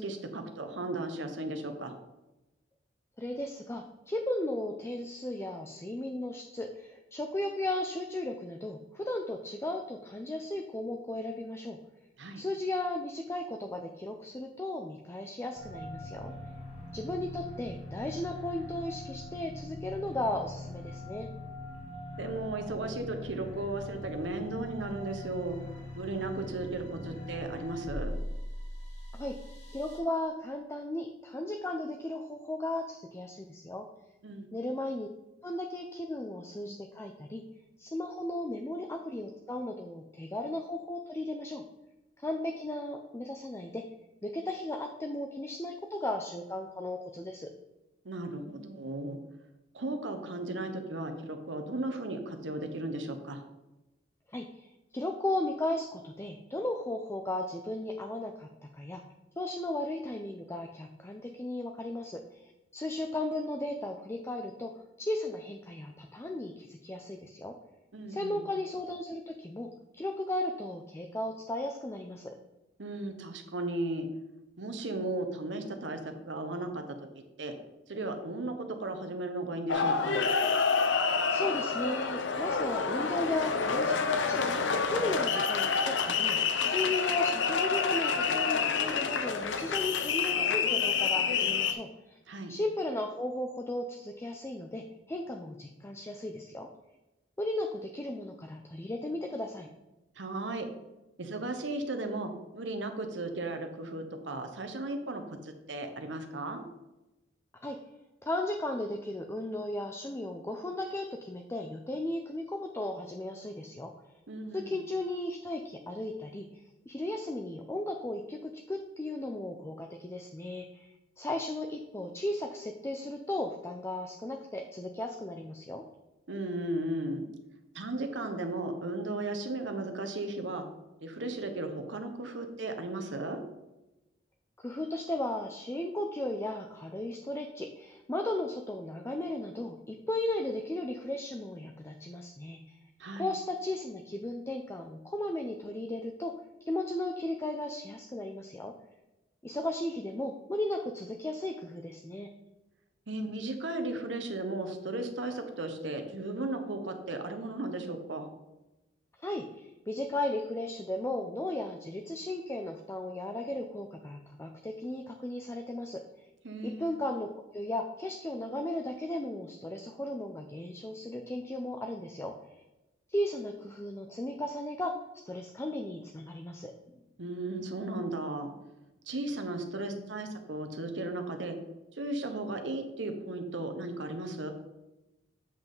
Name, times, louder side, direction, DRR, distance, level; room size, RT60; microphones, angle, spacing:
voice 1, 0.0-1.9 12.2-12.4 22.2-25.6 25.9-28.2 34.2-34.5 48.0-49.2 49.7-53.4 67.9-68.4 72.8-74.1 74.6-76.8 77.4-77.5 77.9-80.2 92.3-92.5 100.2-100.7 101.2-106.6 114.3-114.8 126.3-127.2 127.7-130.6 131.0-133.4 143.0-143.3 153.1-158.3 166.4-166.9 177.2-178.5 179.1-181.6 181.9-184.5, right 2 dB, 85° right, 6 dB, 1.0 m, -35 dB
voice 2, 3.2-11.8 12.4-16.3 16.9-21.3 29.1-29.4 29.7-33.9 34.5-35.1 35.4-37.4 37.8-41.6 42.2-43.8 44.2-47.5 54.3-58.5 58.7-59.0 59.4-64.7 65.0-67.5 68.1-72.3 81.3-92.2 92.5-96.7 97.4-99.7 107.5-107.8 108.2-113.9 114.5-125.8 134.6-142.8 143.2-146.4 146.7-148.7 149.4-152.3 159.2-166.0 166.6-172.3 173.1-175.0 175.2-176.7, left 1 dB, 15° left, 3 dB, 0.4 m, -36 dB
Creepy background track, 15.6-30.0, left 1 dB, 40° left, 1.7 m, -42 dB
sound 1, 79.7-91.7, left 5 dB, 85° left, 0.7 m, -28 dB
8.1 x 5.4 x 3.9 m, 0.99 s
head